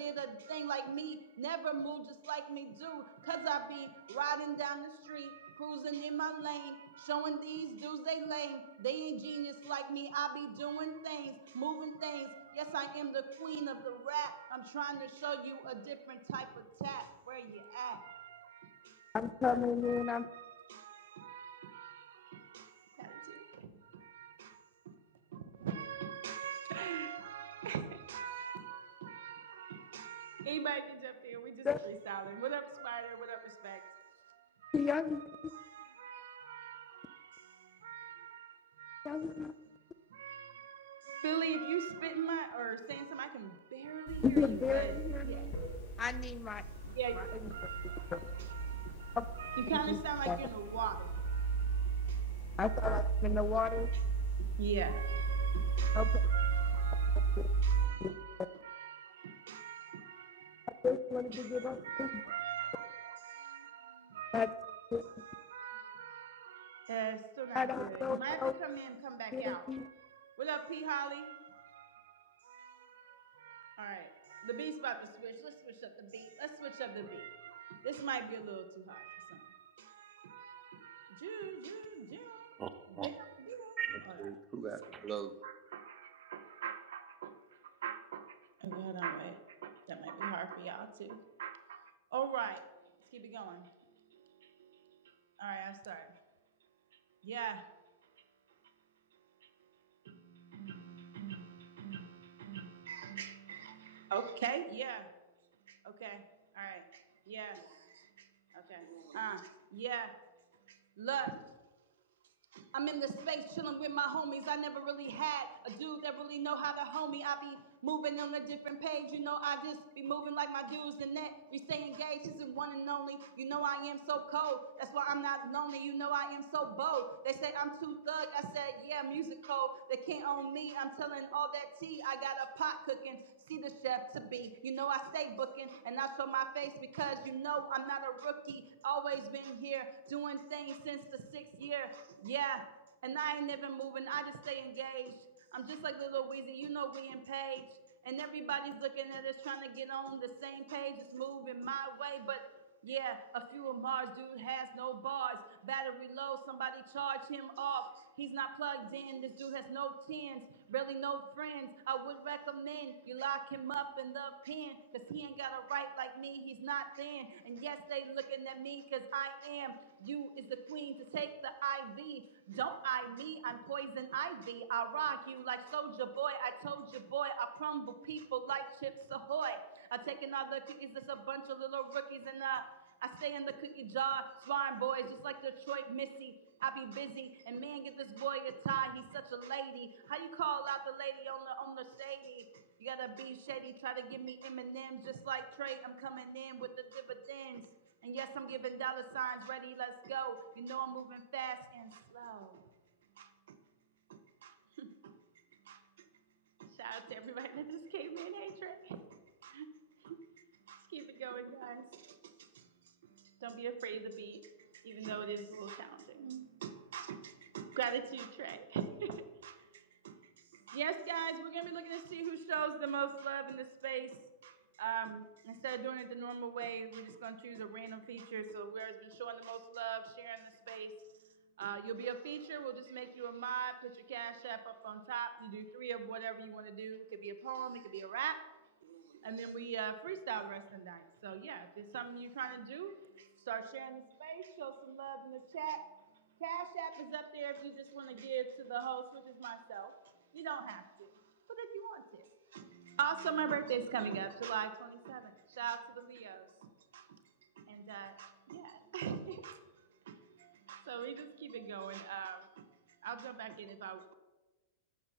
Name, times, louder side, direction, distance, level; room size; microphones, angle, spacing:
voice 1, 0.0-5.3 5.6-6.7 7.1-12.3 12.6-16.4 16.8-18.3 19.8-20.4 21.2-21.9 23.0-23.4 25.6-33.8 35.5-36.8 37.8-38.3 38.8-39.1 40.2-40.7 41.1-44.9 45.2-45.4 47.0-48.0 48.5-48.7 49.4-50.9 52.7-52.8 53.6-53.8 54.6-57.3 57.6-60.0 61.3-61.4 61.8-63.6 64.2-64.8 65.2-66.3 66.9-69.6 70.4-71.4 73.8-74.1 74.3-74.9 75.2-75.3 76.1-78.6 78.9-79.2 80.3-80.6 81.2-82.4 83.0-83.1 83.5-83.7 84.1-84.2 85.4-85.8 86.3-87.0 87.8-88.2 88.6-89.3 89.9-91.5 92.1-92.6 93.3-93.6 95.4-96.0 97.3-97.6 100.6-100.8 101.2-101.4 101.8-102.0 102.5-103.6 104.1-105.0 106.0-106.2 106.6-106.8 107.3-107.5 108.7-108.8 109.1-109.4 109.7-110.1 111.0-111.3 112.7-117.6 117.8-121.3 121.7-129.7 130.1-133.2 133.5-136.7 137.0-139.8 140.1-141.0 141.3-141.9 142.2-142.6 143.0-145.1 145.5-147.6 148.1-152.4 152.9-153.1 153.5-155.4 155.6-157.8 158.2-160.4 160.7-164.7 165.1-169.7 170.0-170.3 170.7-172.2 172.6-179.6 180.1-182.6 183.2-183.5 183.8-186.3 186.6-189.0 189.3-192.4 192.8-196.7 197.3-197.6 198.0-201.9 202.1-202.4 206.8-208.7 209.6-209.7 210.9-211.8 213.4-214.4 214.9-215.8 216.2-217.2 217.5-218.8 219.4-219.5 220.7-224.1 224.8-225.2 225.6-228.9 229.2-230.4 230.7-230.9 231.6-233.7 234.1-234.6 234.8-238.3 239.2-240.6 240.9-241.0 241.2-241.6 241.9-242.9 243.5-245.8 246.4-248.4 248.7-249.0 249.4-249.9 250.4-250.8 251.6-252.0 253.0-255.2 255.6-255.8 256.2-256.4 257.9-258.1 258.5-258.6 258.9-259.2 259.4-259.5 260.7-261.3 261.5-262.4 263.0-263.5 263.8-264.0, right 8 dB, 65° right, 0.7 m, -39 dB
voice 2, 19.1-20.3 31.6-31.8 34.7-35.5 39.0-39.5 44.2-45.5 46.0-46.6 48.1-48.2 49.2-49.3 49.9-50.0 50.3-50.4 52.6-53.9 55.9-56.1 57.4-57.5 58.0-58.1 60.8-62.1 64.3-64.5 64.9-65.0 67.5-68.5 69.3-69.8, left 5 dB, 20° left, 0.4 m, -34 dB
sound 1, 44.1-57.8, right 5 dB, 60° left, 2.8 m, -34 dB
voice 3, 83.8-85.4, right 8 dB, 30° right, 0.6 m, -40 dB
9.1 x 6.8 x 4.2 m
figure-of-eight pair, 95°, 0 cm